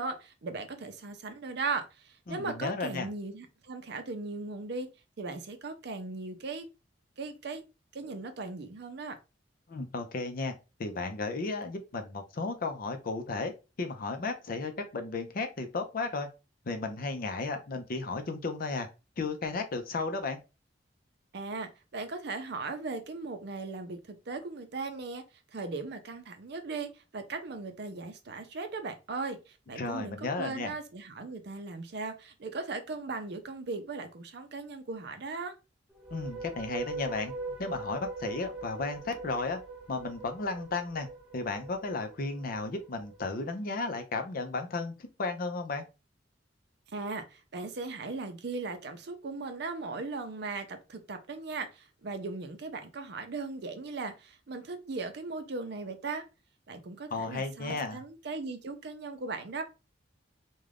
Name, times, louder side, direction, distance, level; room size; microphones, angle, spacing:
voice 1, 0.0-4.9 5.2-6.7 7.2-7.6 7.9-9.2 21.3-25.2 25.5-35.5 46.9-56.2 56.7-59.6, right 3 dB, 65° right, 0.5 m, -38 dB
voice 2, 2.3-3.1 9.7-10.5 10.8-13.5 13.8-16.3 16.7-18.9 19.2-20.4 29.8-30.7 36.1-37.3 37.6-39.6 39.9-41.1 41.3-44.9 45.2-45.8 57.1-58.0, left 3 dB, 55° left, 0.5 m, -34 dB
sound 1, 35.9-43.2, right 3 dB, 5° right, 0.5 m, -42 dB
2.4 x 2.2 x 3.3 m
head